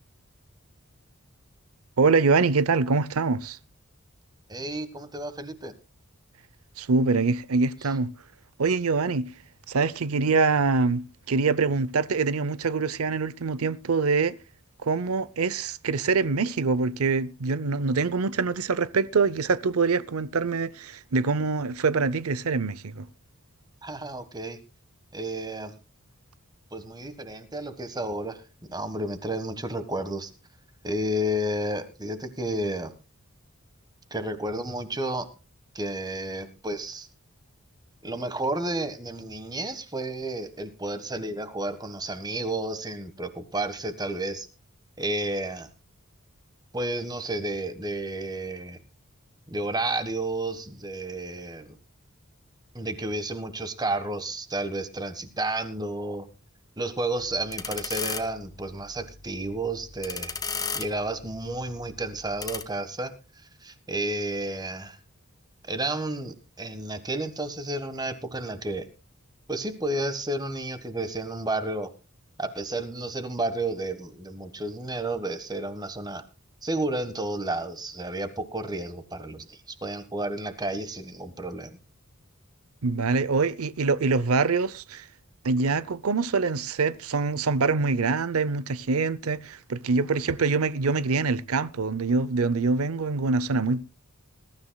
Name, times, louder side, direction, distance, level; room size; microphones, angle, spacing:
voice 1, 2.0-3.6 6.8-8.1 8.6-9.3 9.7-14.4 14.8-23.1 82.8-85.1 85.4-93.8, right 4 dB, 90° right, 0.7 m, -24 dB
voice 2, 4.5-5.7 23.8-24.6 25.1-25.8 26.7-28.4 28.7-30.3 30.8-32.9 34.1-35.3 35.7-37.1 38.0-44.5 45.0-45.7 46.7-48.8 49.5-51.7 52.7-56.3 56.8-60.3 60.7-63.1 63.6-65.0 65.6-68.8 69.5-71.9 72.4-76.2 76.6-81.8, right 1 dB, 20° right, 1.5 m, -31 dB
sound 1, 57.2-62.6, left 5 dB, 15° left, 1.1 m, -36 dB
21.0 x 13.0 x 2.3 m
head